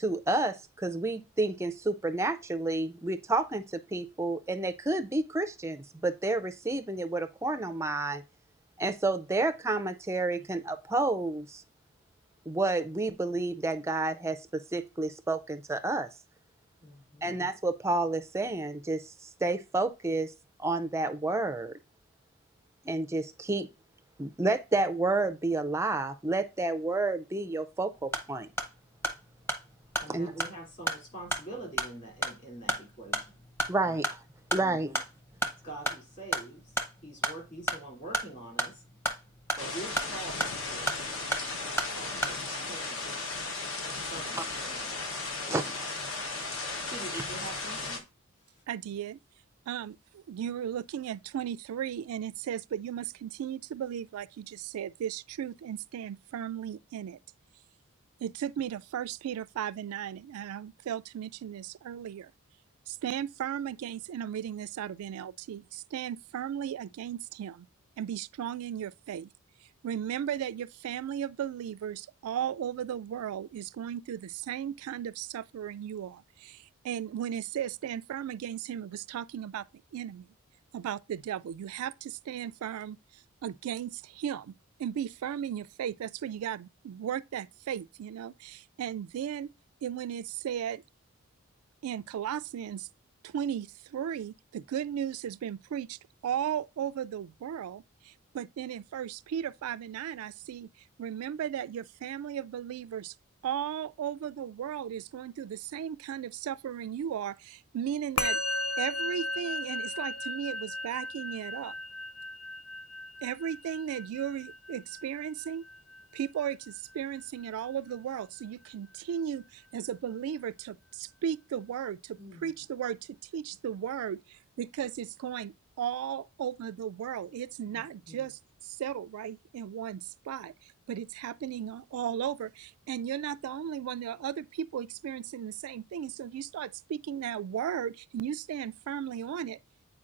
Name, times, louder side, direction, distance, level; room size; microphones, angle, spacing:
voice 1, 0.0-8.2 8.8-11.6 12.5-16.1 17.2-19.1 19.4-20.3 20.6-21.7 22.9-23.7 24.2-28.5 30.1-30.3 33.7-34.0 34.5-34.9 45.5-45.7, right 2 dB, 15° right, 0.4 m, -30 dB
voice 2, 16.8-17.4 30.0-33.4 33.8-34.0 34.6-35.0 35.6-38.8 39.6-40.9 41.6-43.3 44.1-45.2 45.7-45.8 46.9-48.1 48.4-48.6 122.2-122.5 127.6-128.3, right 2 dB, 35° left, 2.8 m, -45 dB
sound 1, 27.9-42.4, right 1 dB, 10° left, 0.8 m, -35 dB
sound 2, 39.6-48.0, left 3 dB, 65° left, 1.1 m, -36 dB
voice 3, 48.7-49.2 49.7-57.2 58.2-62.3 62.9-67.7 68.0-69.3 69.8-79.7 79.9-80.3 80.7-84.5 84.8-89.5 89.8-90.8 91.8-92.9 93.2-100.7 101.0-103.1 103.4-108.4 108.8-111.7 113.2-115.6 116.1-124.2 124.6-130.5 130.9-139.6, right 9 dB, 85° right, 0.3 m, -36 dB
Musical instrument, 108.2-117.7, left 2 dB, 85° left, 0.7 m, -36 dB
8.6 x 4.6 x 2.5 m
head